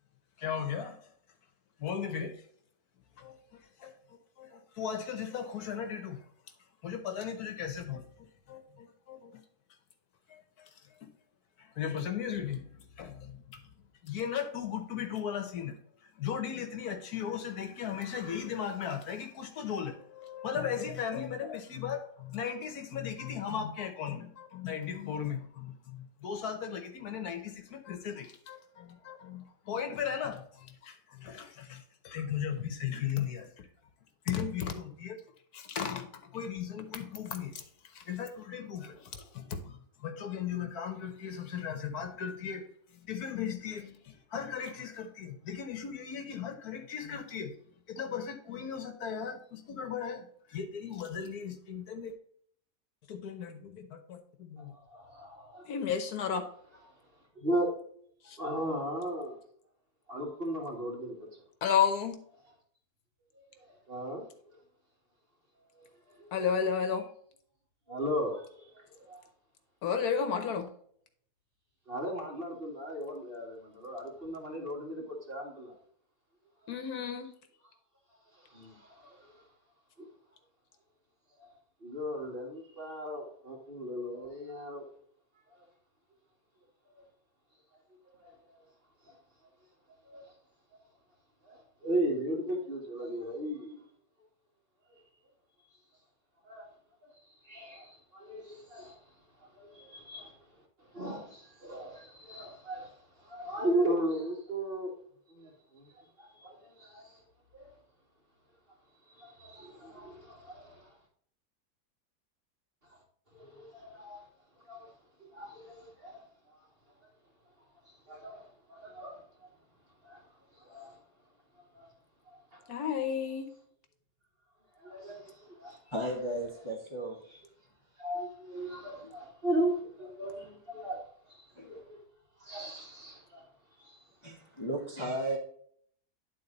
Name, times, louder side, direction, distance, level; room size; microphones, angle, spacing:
voice 1, 0.4-1.0 1.8-2.3 3.2-3.4 3.8-3.9 4.4-4.5 4.8-6.2 6.8-8.0 8.5-9.2 11.8-12.6 13.0-13.6 14.0-15.7 16.2-30.4 30.8-30.9 31.2-33.5 34.3-35.2 35.5-36.1 36.3-37.5 37.9-38.9 39.3-39.7 40.0-42.6 43.1-44.0 44.3-47.5 47.9-50.2 50.5-52.1 53.1-54.7 55.7-56.4 58.3-58.4 61.6-62.2 66.3-67.1 69.8-70.7 76.7-77.3 122.7-123.5, left 7 dB, 75° left, 1.4 m, -35 dB
voice 2, 54.6-55.7 56.3-56.4 57.4-57.9 58.4-59.4 60.1-61.4 63.3-64.2 65.8-66.4 67.9-69.2 71.9-75.8 78.4-79.3 80.0-80.1 81.4-81.5 81.8-84.9 86.9-87.0 88.2-88.3 89.0-89.1 90.1-90.3 91.4-93.9 96.4-96.7 97.4-99.0 99.5-100.4 100.9-104.9 105.3-107.2 107.5-107.7 109.1-111.0 112.9-113.0 113.3-114.2 114.6-114.9 115.2-116.2 116.5-116.6 117.9-119.2 120.0-120.2 120.6-121.0 121.7-121.9 122.3-122.6 124.8-125.8 128.0-132.0 132.4-133.4 133.8-134.0, right 1 dB, 35° right, 2.2 m, -37 dB
voice 3, 125.9-127.4 129.0-129.2 131.5-131.7 134.2-135.4, right 1 dB, 20° left, 1.1 m, -35 dB
10.5 x 4.0 x 3.9 m
omnidirectional pair, 1.7 m